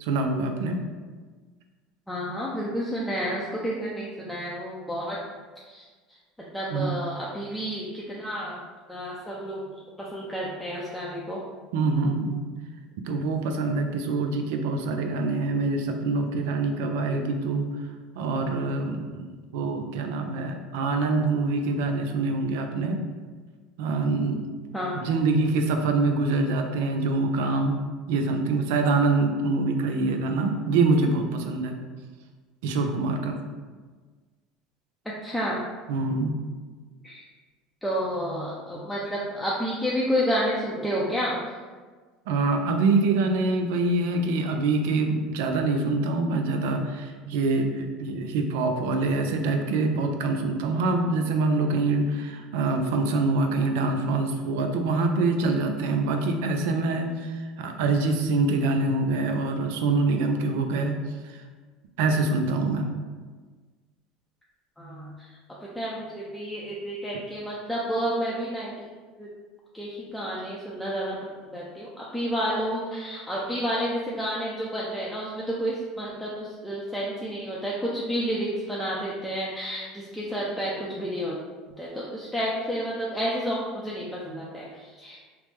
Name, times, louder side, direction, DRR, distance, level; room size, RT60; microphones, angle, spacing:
voice 1, 0.0-0.8 6.7-7.0 11.7-12.4 13.0-17.7 18.1-23.0 23.8-24.5 24.9-27.8 28.1-31.8 32.6-33.4 35.9-36.3 42.3-61.0 61.2-61.4 62.0-62.9, right 3 dB, 75° right, 4 dB, 0.3 m, -25 dB
voice 2, 2.1-5.2 5.7-6.2 6.5-8.6 8.9-11.4 24.7-25.0 35.2-35.6 37.0-37.2 37.8-41.4 64.8-65.3 65.6-69.3 69.7-81.4 81.8-85.2, equal, 5° left, -6 dB, 0.5 m, -30 dB
3.0 x 2.0 x 3.1 m, 1.4 s
hypercardioid pair, 85°, 0 cm